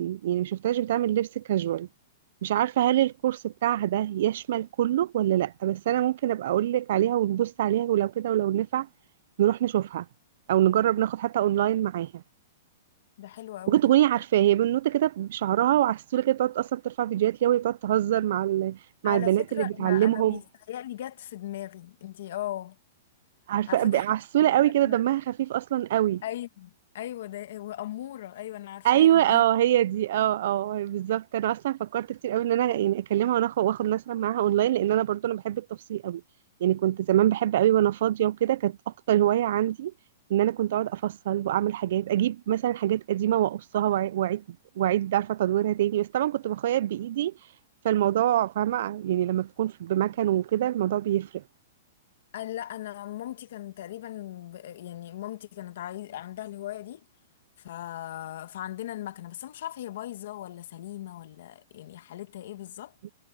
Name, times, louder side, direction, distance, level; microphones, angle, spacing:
voice 1, 0.0-1.9 2.4-8.9 9.4-10.1 10.5-12.2 13.7-20.4 23.5-26.2 28.8-36.2 36.6-39.9 40.3-44.4 44.8-47.3 47.8-51.4 63.0-63.1, right 12 dB, 60° right, 0.3 m, -25 dB
voice 2, 13.2-13.8 19.0-20.4 20.7-22.8 23.7-24.0 24.5-25.0 26.2-29.4 52.3-57.0 57.6-62.9, left 13 dB, 60° left, 1.8 m, -38 dB
hypercardioid pair, 160°, 0 cm